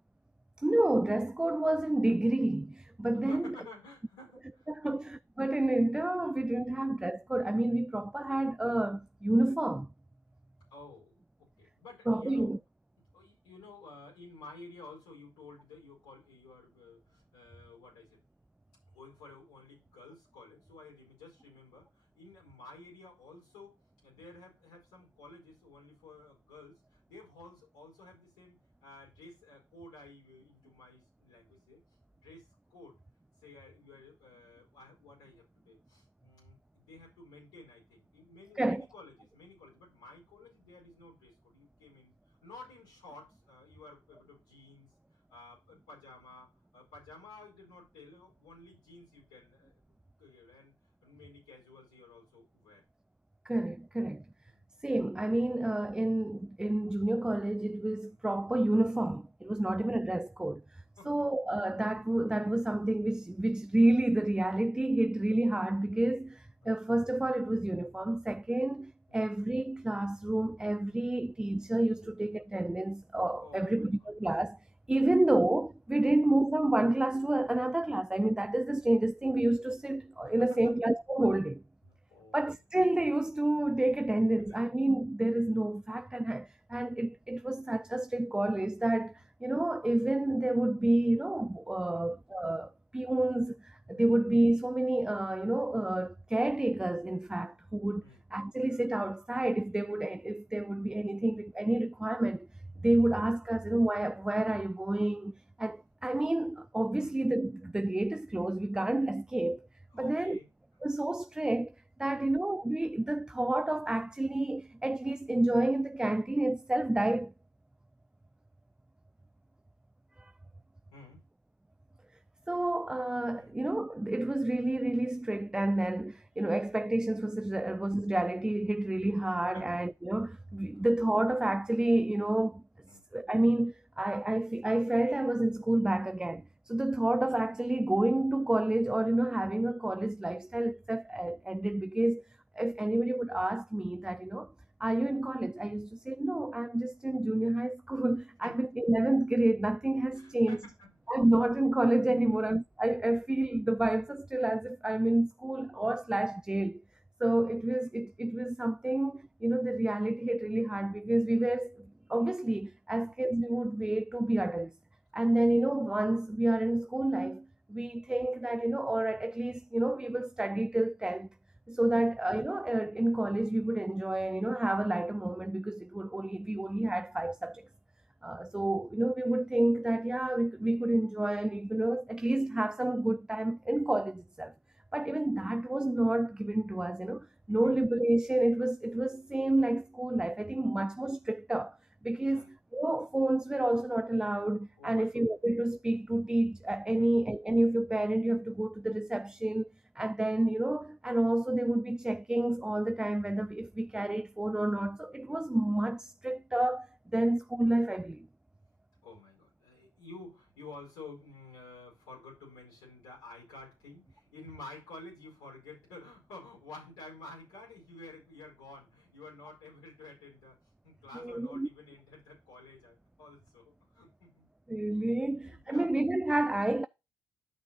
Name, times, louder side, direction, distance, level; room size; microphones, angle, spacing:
voice 1, 0.6-3.5 4.8-9.9 12.1-12.6 38.6-38.8 53.5-54.2 54.8-60.6 61.1-74.6 74.9-81.6 82.3-98.0 98.3-102.5 102.8-109.6 109.9-110.4 110.8-111.7 112.0-117.3 120.2-120.3 122.5-132.6 133.1-142.2 142.6-144.5 144.8-150.6 151.1-156.8 157.2-164.7 165.1-171.3 171.7-177.7 178.2-184.5 184.9-191.8 192.0-192.4 192.7-199.7 200.0-206.9 207.1-208.3 221.1-221.7 224.7-226.9, right 1 dB, 10° right, 0.3 m, -29 dB
voice 2, 3.1-5.0 6.1-6.9 10.7-11.2 11.6-12.5 13.1-18.2 18.9-23.7 24.0-31.8 32.2-33.0 33.4-49.8 50.2-50.7 51.0-52.8 54.5-54.6 55.5-55.6 58.0-58.2 59.5-59.9 61.0-61.3 66.6-66.8 69.1-69.2 70.9-71.3 71.6-71.7 72.0-72.1 72.6-72.7 73.4-73.9 75.0-75.2 76.0-76.3 80.2-80.7 81.8-82.5 84.5-84.7 86.8-87.1 91.8-92.1 93.9-94.1 97.4-97.6 98.0-98.2 103.1-103.2 107.0-107.1 109.9-110.4 112.0-112.4 120.9-121.2 123.4-123.5 127.6-127.7 129.5-129.7 130.7-130.9 132.9-133.1 148.4-148.6 150.1-150.9 151.2-151.3 152.1-152.4 162.9-163.1 167.8-168.0 171.9-172.0 187.5-187.7 192.2-192.5 194.7-195.3 196.9-197.1 209.0-220.6 220.8-223.6 223.9-224.5 225.3-225.9, left 3 dB, 80° left, 5.0 m, -52 dB
11.5 x 6.3 x 2.9 m
hypercardioid pair, 45°, 9 cm